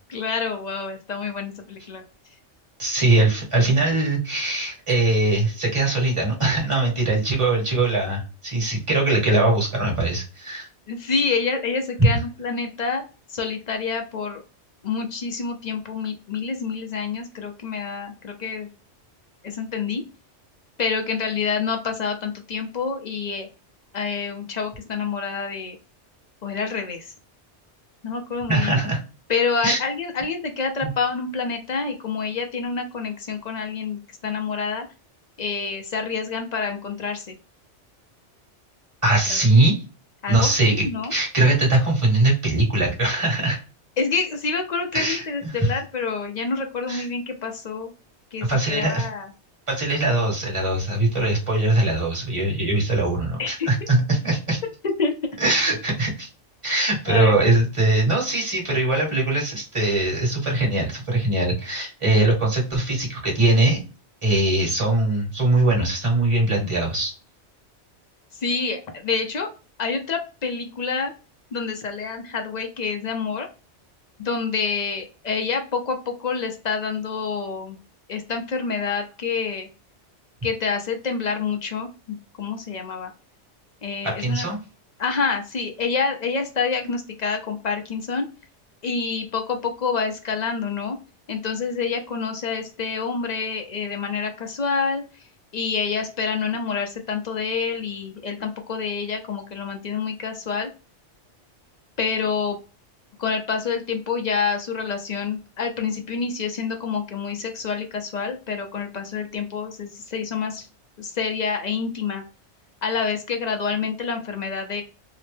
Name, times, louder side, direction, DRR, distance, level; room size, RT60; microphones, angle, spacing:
voice 1, 0.1-2.0 10.9-13.0 13.3-14.4 14.8-18.7 19.4-20.0 20.8-23.5 23.9-25.8 26.4-27.1 28.0-28.8 29.3-34.9 35.4-37.4 39.3-39.4 40.2-41.1 44.0-47.9 48.3-49.3 53.4-53.7 55.0-55.1 57.1-57.4 68.4-69.5 69.8-71.1 71.5-73.5 74.2-77.8 78.1-79.7 80.4-83.1 83.8-84.5 85.0-88.3 88.8-91.0 91.3-95.0 95.5-100.7 102.0-102.6 103.2-110.7 111.0-112.2 112.8-114.8, left 5 dB, 50° left, 5 dB, 0.5 m, -27 dB
voice 2, 2.8-10.7 12.0-12.1 28.5-29.0 29.6-29.8 30.8-30.9 39.0-39.8 40.3-43.6 44.9-45.7 46.9-47.1 48.4-49.1 49.7-54.6 55.4-56.3 56.6-63.8 64.2-67.1 84.0-84.6, right 2 dB, 25° right, -2 dB, 1.3 m, -21 dB
2.8 x 2.1 x 3.2 m, 0.33 s
omnidirectional pair, 1.2 m